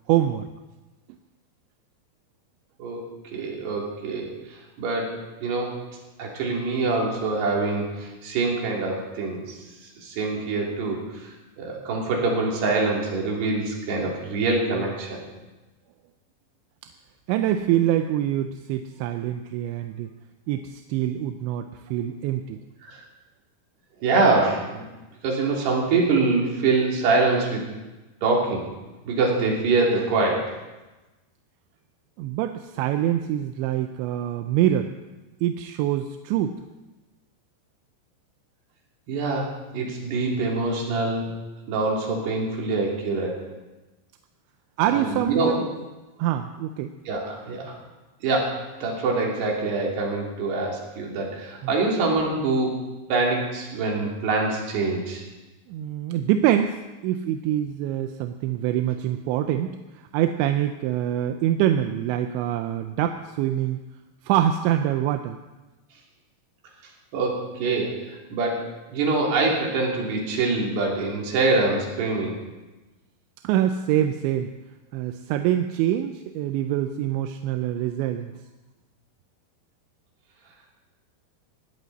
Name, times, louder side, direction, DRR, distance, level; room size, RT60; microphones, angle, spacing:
voice 1, 0.1-0.5 17.3-20.1 20.5-22.6 32.2-34.9 35.4-36.6 44.8-45.6 46.2-46.9 51.6-51.7 55.7-56.8 57.0-63.8 64.3-65.4 73.4-74.5 74.9-78.3, right 11 dB, 85° right, 7 dB, 3.0 m, -25 dB
voice 2, 3.3-5.8 6.2-9.6 10.0-11.3 11.6-15.2 22.8-23.0 24.0-24.9 25.2-27.6 28.2-28.7 29.0-30.5 39.1-41.3 41.7-43.4 44.9-45.5 47.1-47.7 48.2-52.8 53.1-55.2 67.1-72.3, right 3 dB, 65° right, -1 dB, 5.0 m, -25 dB
19.0 x 17.0 x 4.1 m, 1.1 s
omnidirectional pair, 5.2 m